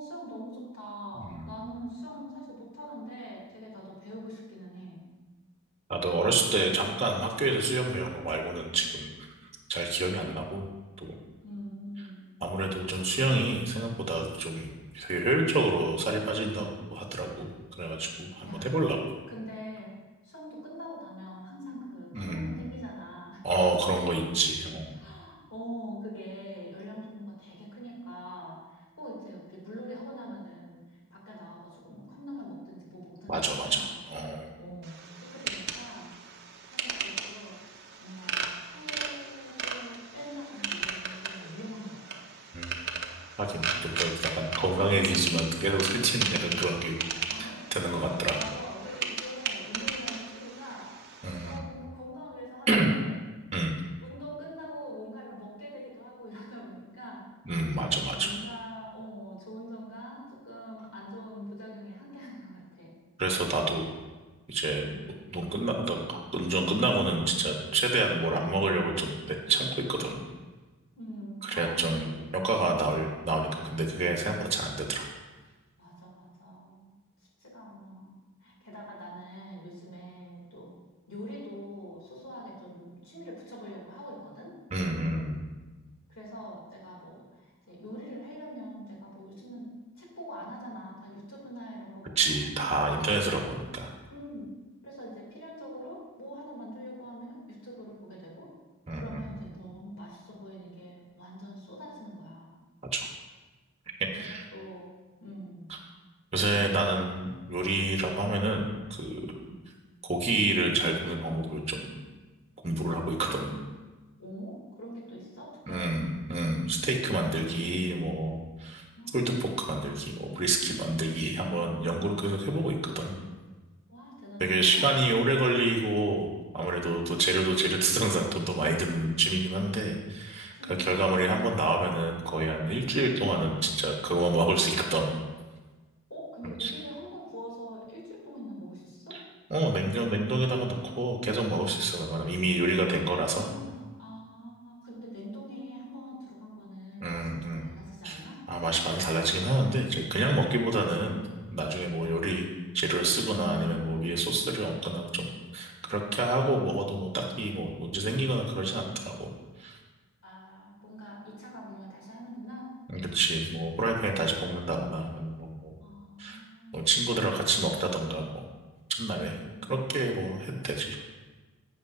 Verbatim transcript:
수영 너무 좋다. 음. 나는 수영 사실 못하는데 되게 나도 배우고 싶기는 해. 나도 어렸을 때 잠깐 학교에서 수영 배운 거 말고는 지금 잘 기억이 안 나고, 또 음, 아무래도 좀 수영이 생각보다 좀 되게 효율적으로 살이 빠진다고 하더라고. 그래가지고 한번 해보려고. 근데 수영도 끝나고 나면 항상 그 땀이 음, 땡기잖아. 어, 그런 거 있지. 어. 어, 그게 열량 소모가 되게 크니까 꼭 이제 우리 물놀이 하고 나면은 밖에 나와가지고 뭐 컵라면 먹든지 뭐 먹든지 맞아, 맞아. 하잖아. 어, 어, 그렇게 되니까 사실 그래서 뭔가 살을 빼려고 하는 일은 좀 위험한 것 같아. 음, 하긴 좀 더 약간 건강해지지만 계속 살찌는 약간 그런 게 되는 것 같더라. 맞아. 그래서 이게 운동이라는 취미가 어, 음, 뭔가 건강을 위해서 하는데 음, 운동 끝나고 뭔가를 먹게 되기도 하고 이러다 보니까 음, 맞아, 맞아. 뭔가 어, 좋은 점과 조금 안 좋은 부작용이 함께하는 것 같아. 그래서 나도 이제 운동 끝났던, 운전 끝나고는 진짜 최대한 뭘 안 먹으려고 좀 매- 참고 있거든. 음, 그래야 좀 효과가 나올, 나오니까. 근데 그게 생각보다 잘 안 되더라. 맞아, 맞아. 쉽지가 않아. 게다가 나는 요즘에 또 요리도 소소하게 좀 취미를 붙여보려고 하고 있거든? 음, 음, 그래서 내가 뭐 이제 요리를 하려면 내가 뭐 요즘은 책 보고 안 하잖아. 다 유튜브나 이런 거 그치. 보고 다 인터넷으로 보니까. 음. 그래서 이제 필연적으로 뭐 하나 만들려고 하면 유튜브를 보게 되고, 음, 그러면 이제 너무 맛있어 보이는 게 완전 쏟아지는 거야. 맞아. 예. 그래서 또, 음, 요새 나는 요리라고 하면은 그 고기를 잘 굽는 방법을 좀 공부를 하고 있거든. 어머? 그런 게 또 있어? 특별한? 음, 음, 스테이크 만들기, 뭐, 폴드포크 만들기, 뭐, 브리스킷 만들기 한번 연구를 계속 해보고 있거든. 와, 되게 대단하다. 시간이 오래 걸리고, 아무래도 또 재료도 재료 특성상 돈도 많이 드는 취미이긴 한데, 그 그치? 결과물이 한번 나오면은 거의 한 일주일 동안은 진짜 그거만 먹을 수 있거든. 어? 근데 고기를 한번 구워서 일주일 동안이나 먹을 수 있어? 어, 냉장, 냉동에다가 넣고 계속 먹을 수 있어. 왜냐면 이미 요리가 된 거라서. 아, 근데 냉동에 한번 들어간 거는 맛이 음, 좀 음. 달라지지 않나? 아, 맛이 많이 달라지긴 하는데, 이제 그냥 먹기보다는 나중에 뭐 요리 재료를 쓰거나 아니면 뭐 위에 소스를 얹거나 좀 그렇게 하고 먹어도 뭐 딱히 뭐 문제 생기거나 그러진 않더라고. 아, 뭔가 이 차 가공을 다시 하는구나. 음, 그치. 뭐 프라이팬에 다시 볶는다거나 아니면 뭐, 뭐, 아, 뭐 친구들이랑 같이 먹다던가 뭐 첫날에 그렇게 뭐 해도 되지.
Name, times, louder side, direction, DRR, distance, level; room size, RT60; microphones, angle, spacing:
voice 1, 0.0-5.0 11.4-12.2 18.4-18.7 19.3-19.9 20.2-23.4 23.7-23.8 24.9-30.8 31.1-33.9 34.6-36.1 36.7-37.6 38.0-42.2 43.7-44.0 47.3-50.9 51.4-53.1 54.0-57.2 57.6-57.9 58.2-62.9 64.8-65.1 71.0-72.3 75.8-77.0 77.4-78.1 78.4-80.7 81.1-84.5 86.1-93.2 94.1-94.5 94.8-98.5 98.9-102.6 104.1-104.2 104.5-104.9 105.2-105.8 109.4-109.6 114.2-115.9 119.0-119.6 121.0-122.3 123.9-125.1 130.5-131.1 136.1-139.2 142.7-148.4 153.2-154.3 156.5-156.8 160.2-162.7 165.8-166.9 167.2-167.6 169.5-169.8, equal, 75° left, -3 dB, 2.9 m, -43 dB
voice 2, 1.1-1.5 5.9-9.1 9.7-10.7 11.0-11.2 12.4-17.5 17.8-19.0 22.1-22.5 23.4-24.9 33.3-34.5 42.5-42.7 43.4-46.9 47.4-48.4 51.2-51.6 52.7-52.9 53.5-53.8 57.5-58.3 63.2-63.9 64.5-64.9 65.3-70.2 71.4-75.1 84.7-85.5 92.2-93.9 98.9-99.2 102.9-103.1 104.1-104.4 105.7-105.8 106.3-109.2 110.0-112.0 112.6-113.6 115.7-118.8 119.1-123.2 124.4-130.5 130.8-135.2 136.4-136.7 139.1-139.2 139.5-143.5 147.0-147.7 148.0-148.2 148.5-151.2 151.5-152.4 152.7-159.3 159.6-159.8 162.9-165.7 166.2-166.4 166.7-168.4 169.0-169.4 169.7-171.0, right 2 dB, 30° right, 2 dB, 1.1 m, -28 dB
sound 1, 34.8-51.6, right 6 dB, 50° right, 0.7 m, -36 dB
11.5 x 8.4 x 2.7 m, 1.2 s
head